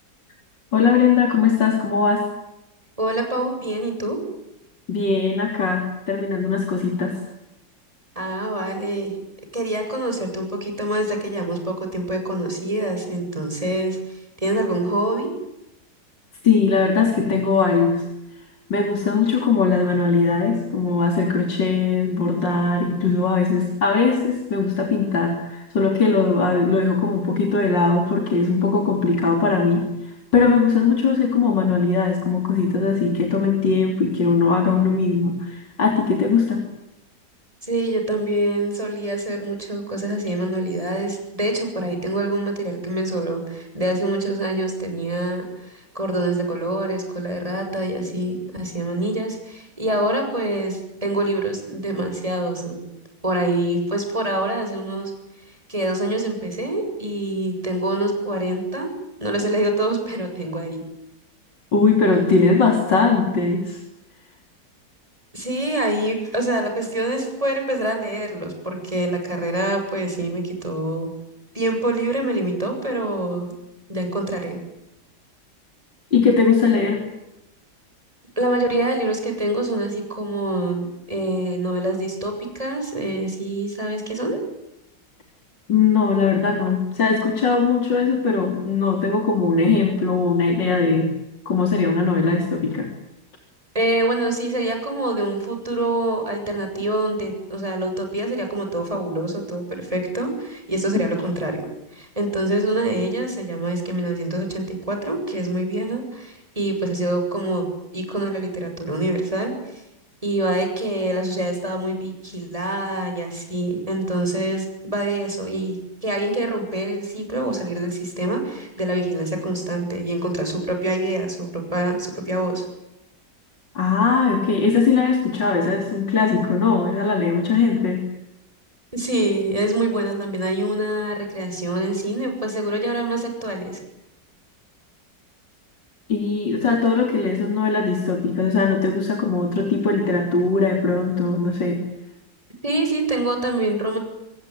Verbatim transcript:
Hola Brenda, ¿cómo estás? ¿Cómo vas? Hola Pau, bien, ¿y tú? Bien, acá terminando unas cositas. Ah, vale. Quería conocerte un poquito más ya que llevamos poco tiempo de conocidas. Entonces, ¿tienes algún hobby? Sí, la verdad es que tengo varios. Me gustan mucho como las manualidades, como hacer crochet, bordar, incluso a veces, a veces me gusta pintar, solo que lo, a- lo dejo como un poquito de lado porque es un poco complicado para mí. Pero me gustan mucho hacer como manualidades, como cositas así que tomen tiempo y que uno haga uno mismo. ¿A ti qué te gusta? Sí, yo también solía hacer muchas cosas así de manualidades. De hecho, por ahí tengo algún material que me sobró de hace muchos años. Tenía cordones de colores, cola de rata y así, hacía manillas. Y ahora pues tengo libros demasiados. Por ahí, pues por ahora, hace unos que dos años empecé y tengo unos cuarenta. No los he leído todos, pero tengo ahí. Uy, pero tienes bastantes. Sí, ahí, o sea, la cuestión es poder empezar a leerlos, porque la carrera, pues sí, me quitó tiempo libre, me limitó, pero ya encontraré. ¿Y qué te gusta leer? La mayoría de libros que tengo son así como eh, novelas distópicas, eh, ¿sí sabes qué son? No, la verdad no. Se ha escuchado mucho eso, pero no tengo como un ejemplo o una idea de cómo sería una novela distópica. Eh, bueno, sí, sería como de un futuro alternativo donde, o sea, la utopía sería como todo fabuloso, todo perfecto, y esto sería lo contrario. Entonces, una de ellas se llama es que mil novecientos ochenta y cuatro, que es muy vieja, y pues ha sido como ícono de la literatura universal, y va de que la sociedad estaba muy vigilada y así. Entonces, va de eso, y que alguien quiere romper el ciclo o salir del sistema de la vigilancia constante y encontrar su propia idea, su propia, su propia voz. Ah, ok, esa sí la he escuchado, esa es un clásico, no, esa la lee mucha gente. Sí, es muy buena. También hay una recreación en cine, pues seguro ya habrá más actuales. Y, o sea, todo lo que lees son novelas distópicas, o sea, ¿no te gusta como otro tipo de literatura de pronto? No sé. Sí, sí, tengo también romance.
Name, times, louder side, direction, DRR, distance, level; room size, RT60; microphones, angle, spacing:
voice 1, 0.7-2.2 4.9-7.2 16.4-18.0 18.3-18.4 18.7-36.6 61.7-63.8 76.1-77.0 85.7-91.1 91.5-92.9 101.0-101.1 123.7-128.0 136.1-141.8, left 4 dB, 80° left, 3 dB, 4.1 m, -20 dB
voice 2, 3.0-4.2 8.2-9.1 9.5-15.3 37.6-52.8 53.2-55.1 55.7-58.9 59.2-60.8 65.3-71.1 71.5-73.5 73.9-74.6 78.4-80.8 81.1-84.4 93.7-101.6 101.9-107.7 107.9-109.8 110.2-122.6 128.9-133.8 142.6-144.0, right 1 dB, 20° right, 4 dB, 7.3 m, -25 dB
26.5 x 21.0 x 9.4 m, 0.90 s
omnidirectional pair, 1.9 m